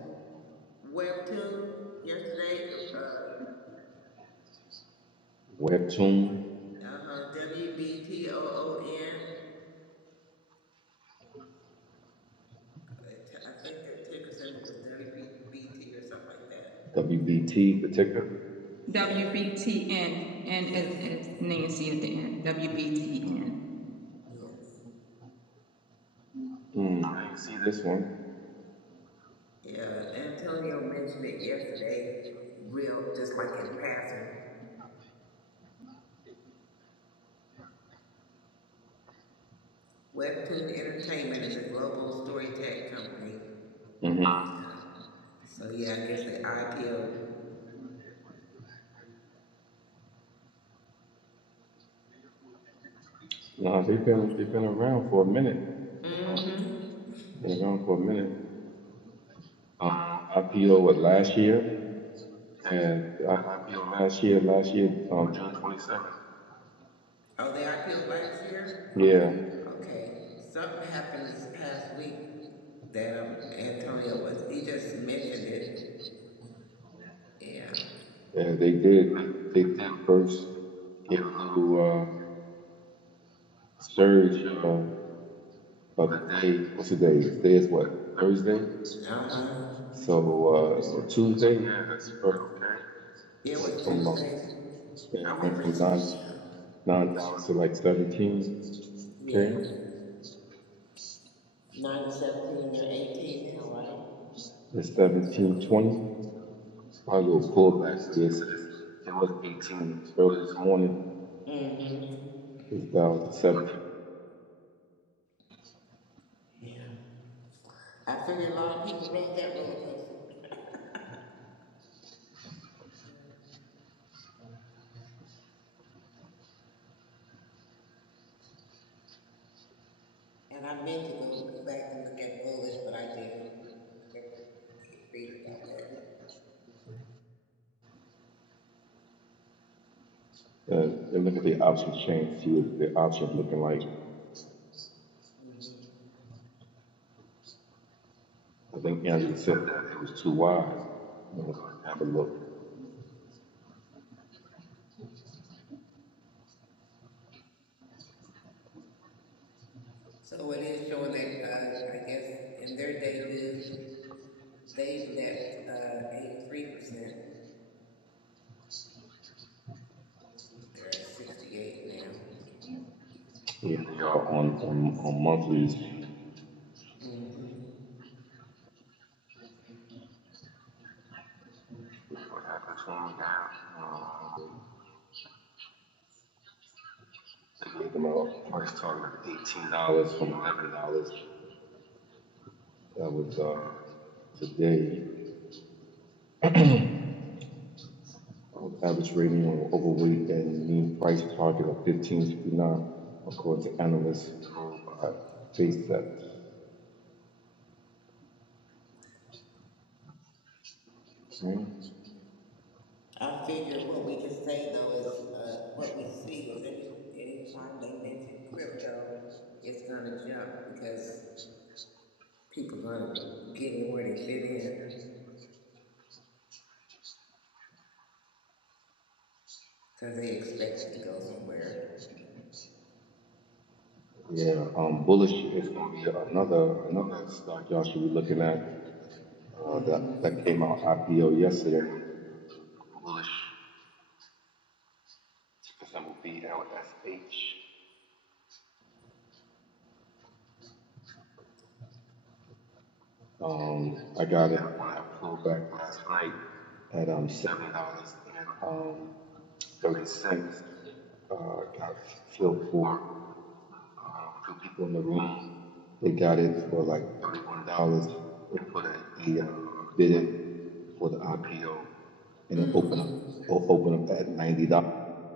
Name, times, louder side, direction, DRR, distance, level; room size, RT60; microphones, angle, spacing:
voice 1, 0.8-3.3 6.8-9.2 13.0-16.7 18.9-19.2 20.6-20.9 24.3-24.5 29.6-32.1 32.6-34.3 40.1-43.4 44.6-44.8 45.5-47.2 56.0-56.7 57.1-57.3 67.4-68.7 69.7-70.2 70.5-72.2 72.8-75.6 77.4-77.8 89.0-89.6 93.4-94.4 95.3-95.8 96.1-96.3 99.2-99.6 101.7-104.0 104.9-105.0 105.4-105.5 111.5-112.1 112.6-112.7 116.6-116.9 117.7-120.0 120.5-120.6 123.1-123.3 130.5-133.4 134.1-134.4 134.9-135.9 145.4-145.8 160.2-162.3 162.5-163.6 164.7-165.4 165.7-167.1 170.7-172.2 177.0-177.6 213.2-219.1 219.6-221.1 222.5-223.1 223.5-224.7 230.0-231.8 239.6-240.3 272.5-273.0, left 1 dB, 85° left, 1 dB, 2.1 m, -36 dB
voice 2, 5.6-6.3 11.3-11.4 16.9-18.3 25.2-25.3 26.3-28.1 34.6-34.9 35.8-35.9 37.6-37.7 44.0-44.5 47.8-48.1 48.5-48.8 53.3-55.6 56.3-56.4 57.3-58.3 59.8-61.6 62.6-66.2 69.0-69.4 76.4-76.6 76.9-77.1 77.7-77.9 78.3-80.4 81.1-82.1 83.8-84.9 86.0-89.0 90.0-92.8 93.6-94.2 95.0-96.1 96.9-98.5 99.3-99.6 101.0-101.2 104.3-106.0 107.1-108.7 109.1-111.0 112.7-113.8 116.6-117.0 122.4-122.6 124.1-124.6 125.0-125.1 136.9-137.0 140.7-143.8 144.8-144.9 145.6-145.7 148.7-150.8 151.3-152.3 152.8-152.9 155.0-155.1 158.8-158.9 159.8-159.9 164.7-164.8 168.7-168.9 169.7-169.8 170.4-170.5 172.6-172.8 173.5-176.0 179.4-180.0 180.8-181.2 181.7-184.6 185.1-185.3 185.6-185.7 186.8-186.9 187.6-191.2 193.0-193.8 194.3-195.0 196.4-196.9 197.8-198.2 198.5-202.8 203.3-205.2 205.5-206.0 211.3-211.7 227.0-227.1 229.5-229.6 232.5-232.7 234.3-238.6 239.5-242.1 242.9-243.5 245.8-247.6 253.4-256.3 256.9-259.1 259.8-260.4 260.8-260.9 261.3-263.0 263.7-265.4 266.0-268.1 268.5-270.3 271.0-271.9 272.5-273.0 273.4-274.8, right 2 dB, 25° right, 10 dB, 0.4 m, -27 dB
voice 3, 18.9-23.6, right 2 dB, 45° right, 3 dB, 1.2 m, -31 dB
19.0 x 6.5 x 8.2 m, 2.4 s
head